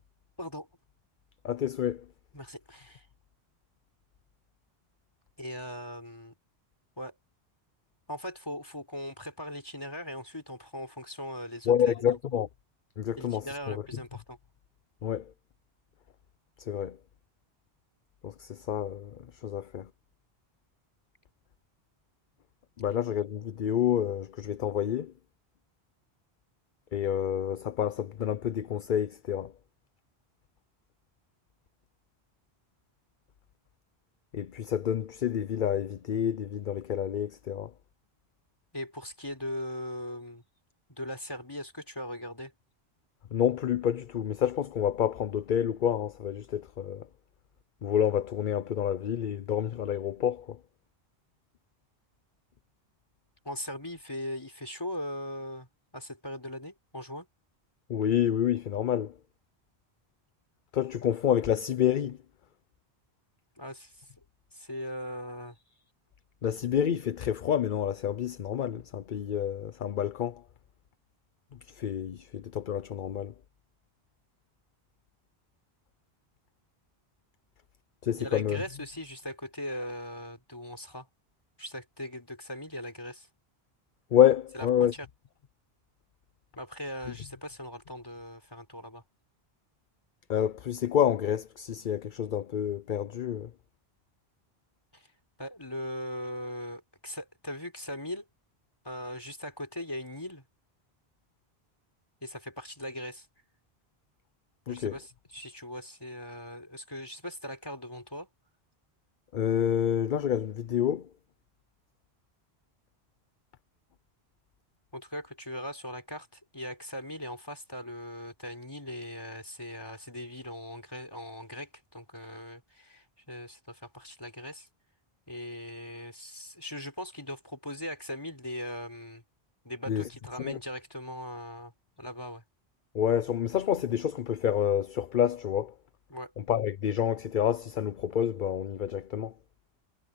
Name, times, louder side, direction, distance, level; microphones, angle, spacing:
voice 1, 1.4-2.0 11.7-12.5 13.0-13.8 15.0-15.3 16.6-17.0 18.2-19.9 22.8-25.1 26.9-29.5 34.3-37.7 43.3-47.1 47.8-50.6 57.9-59.2 60.7-62.2 66.4-70.4 71.7-73.3 78.0-78.6 84.1-84.9 90.3-93.5 104.7-105.0 109.3-111.1 129.9-130.1 130.4-130.6 132.9-135.7 136.4-139.3, left 9 dB, 55° left, 0.8 m, -28 dB
voice 2, 2.3-3.1 5.4-6.3 7.0-7.1 8.1-11.9 13.2-14.4 38.7-40.4 40.9-42.5 53.4-55.7 55.9-57.3 63.6-64.1 64.5-65.6 78.2-81.1 81.6-83.3 84.5-85.1 86.6-89.0 94.9-95.1 95.4-98.2 98.8-100.4 102.2-103.3 104.7-108.3 114.9-124.7 125.3-129.2 129.6-131.7 132.0-132.4 136.1-136.3, left 1 dB, 25° left, 4.2 m, -39 dB
omnidirectional pair, 1.0 m